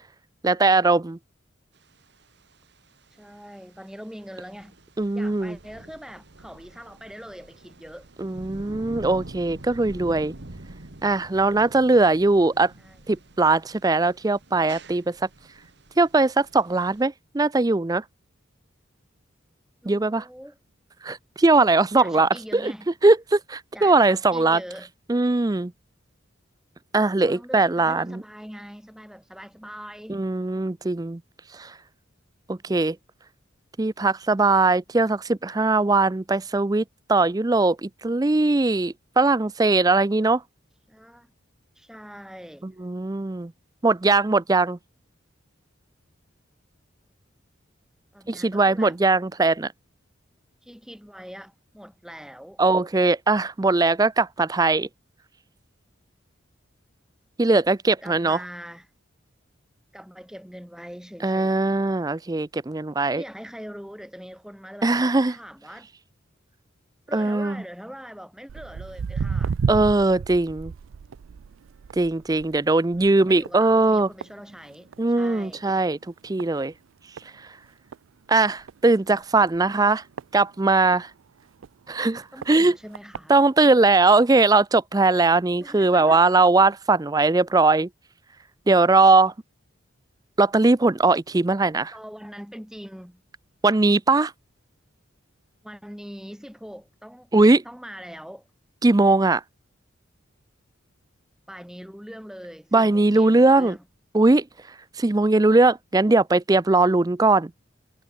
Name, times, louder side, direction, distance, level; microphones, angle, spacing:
voice 1, 0.4-1.2 5.0-5.6 8.2-10.3 11.0-12.7 13.1-15.2 16.0-18.0 19.9-20.3 21.0-22.7 23.0-24.6 25.1-25.7 26.9-28.2 30.1-31.2 31.5-31.7 32.5-33.0 33.8-40.4 42.6-43.5 43.8-44.8 48.3-49.7 52.6-54.9 57.4-58.4 61.2-63.2 64.8-65.4 67.1-67.6 69.7-70.7 72.0-74.1 75.0-76.0 76.2-76.7 78.3-80.0 80.3-81.1 81.9-82.7 83.3-87.9 88.7-89.3 90.4-91.9 93.6-94.3 97.3-97.6 98.8-99.4 102.7-103.8 104.1-104.5 105.0-107.5, right 3 dB, 20° right, 0.4 m, -20 dB
sound 1, 1.8-17.0, right 2 dB, 55° right, 1.5 m, -45 dB
voice 2, 3.1-4.8 5.1-8.1 12.8-13.0 19.8-20.6 21.9-22.9 23.7-24.9 27.2-30.2 40.9-41.3 41.7-42.7 48.1-49.0 50.6-52.6 58.0-58.9 59.9-61.8 63.2-65.9 67.1-69.6 73.0-75.6 82.3-83.4 85.6-86.2 91.9-93.2 95.6-97.3 97.6-98.5 101.5-103.8, equal, 5° right, 4.7 m, -42 dB
Walk footsteps, 68.5-75.2 75.5-75.8 76.4-76.5 77.2-77.3 77.6-77.7 77.9-78.0 78.6-78.8 79.4-81.0 81.6-81.7 82.4-82.5 82.9-83.2 83.9-84.0, right 5 dB, 80° right, 0.4 m, -32 dB
head